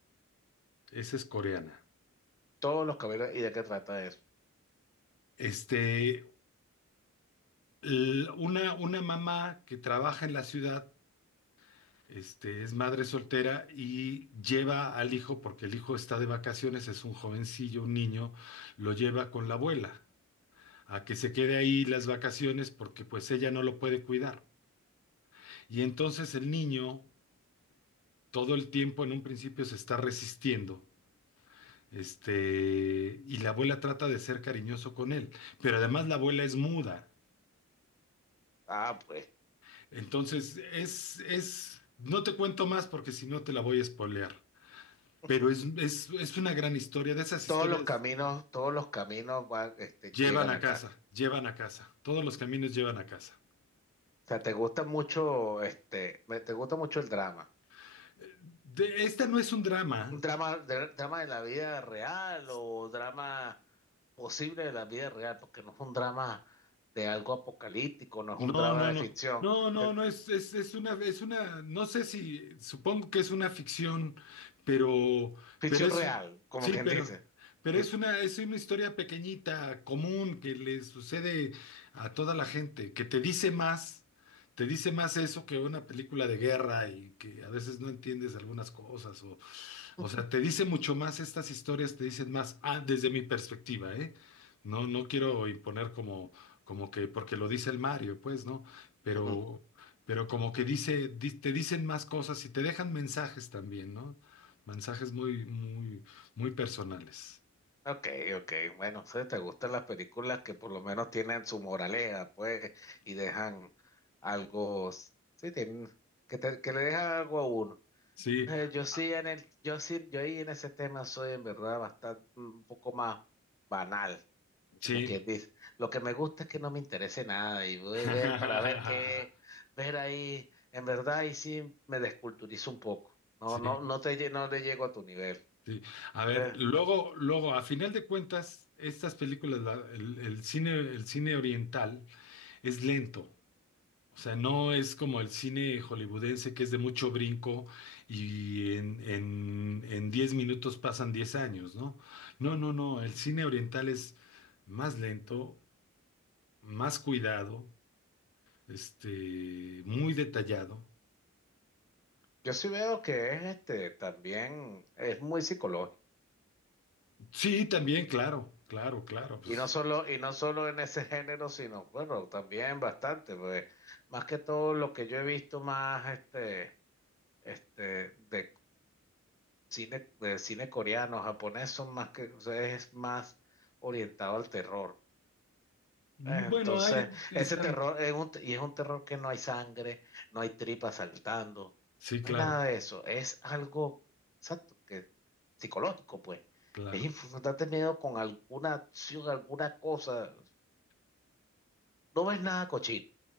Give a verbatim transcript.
Esa es coreana. Todos los caballeros, ¿y de qué trata eso? Este, l- una, una mamá que trabaja en la ciudad, este, es madre soltera y lleva al hijo, porque el hijo está de vacaciones, es un jovencillo, un niño, lo lleva con la abuela a que se quede ahí las vacaciones porque pues ella no lo puede cuidar. Y entonces el niño todo el tiempo en un principio se está resistiendo. Este, y la abuela trata de ser cariñoso con él, pero además la abuela es muda. Ah, pues. Entonces, es, es, no te cuento más porque si no te la voy a spoilear, pero es, es, es una gran historia, de esas Todos los historias caminos, todos los caminos van, este, llevan llegan a acá. casa, llevan a casa, todos los caminos llevan a casa. O sea, te gusta mucho, este, me- te gusta mucho el drama. De, este no es un ¿Un drama, drama, de- drama de la vida real o drama posible de la vida real? Porque no es un drama de algo apocalíptico, no es un no, drama no, de no, ficción. no, no, no, es, es, es una, es una, no sé si, supongo que es una ficción, pero, pero Ficción es, real, como sí, quien pero, dice. pero es una, es una historia pequeñita, común, que le sucede a toda la gente, que te dice más, te dice más eso que una película de guerra y que a veces no entiendes algunas cosas, o, o sea, te dice mucho más estas historias, te dicen más, ah, desde mi perspectiva, ¿eh? No, no quiero imponer como, como que, porque lo dice el Mario, pues, ¿no? Pero, pero como que dice, di- te dicen más cosas y te dejan mensajes también, ¿no? Mensajes muy, muy, muy personales. Ok, ok. Bueno, si te gustan las películas que por lo menos tienen su moraleja, pues, y dejan algo, sí, tienen, que, te- que le dejan algo a uno. Sí, Eh, yo sí en el, yo sí, yo ahí en ese tema soy en verdad bastante, un poco más banal, como quien sí. dice. Lo que me gusta es que no me interese nada y voy a ver para ver qué, ver ahí, en verdad, y sí me desculturizo un poco. No, no, Sí. no te, lle- no le llego a tu nivel. Sí, a ver, Eh, luego, luego, a final de cuentas, estas películas, la- el, el cine, el cine oriental es lento. O sea, no es como el cine hollywoodense que es de mucho brinco y en, en, en diez minutos pasan diez años, ¿no? No, no, no, el cine oriental es más lento, más cuidado, este, muy detallado. Yo sí veo que es este también es muy psicológico. Sí, también, claro, claro, claro, Y no pues solo, y no solo en ese género, sino, bueno, también bastante, pues, más que todo lo que yo he visto más este, este, de cine, de cine coreano, japonés, son más que, o sea, es más orientado al terror. Eh, bueno, Entonces, ahí ese están, terror es un, y es un terror que no hay sangre, no hay tripas saltando, sí, no hay nada claro, de eso. Es algo, exacto, que psicológico, pues. Es claro. infundarte miedo con alguna acción, alguna cosa. No ves nada cochino.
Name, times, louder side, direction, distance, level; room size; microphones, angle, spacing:
voice 1, 0.9-1.8 5.4-6.3 7.8-10.8 12.1-20.0 20.7-24.4 25.3-27.1 28.3-30.8 31.5-37.0 39.7-44.4 44.7-44.9 45.3-47.9 50.1-50.9 51.2-53.4 57.8-60.2 68.4-69.1 69.4-76.1 76.6-77.1 77.6-84.0 84.3-107.4 118.2-118.7 118.9-119.0 124.8-125.1 127.9-129.2 133.5-133.8 135.7-143.3 144.2-155.5 156.6-157.7 158.7-160.8 167.3-169.6 186.2-187.8 192.0-192.5 196.7-197.1, left 6 dB, 85° left, 0.5 m, -34 dB
voice 2, 2.6-4.2 38.7-39.3 47.5-50.8 54.3-57.4 60.1-63.5 64.2-66.6 67.0-69.4 69.8-69.9 75.6-77.2 77.8-77.9 99.2-99.4 107.8-113.7 114.2-115.1 115.4-115.9 116.3-117.8 118.5-123.2 123.7-124.2 124.9-130.4 130.7-133.0 133.4-135.4 136.3-136.5 162.4-165.9 169.5-176.7 177.4-178.4 179.7-183.3 183.8-184.9 186.3-191.7 192.2-193.9 194.4-194.6 194.9-195.0 195.6-196.4 196.9-200.4 202.1-203.0, left 2 dB, 15° left, 0.5 m, -36 dB
8.0 x 3.2 x 5.0 m
head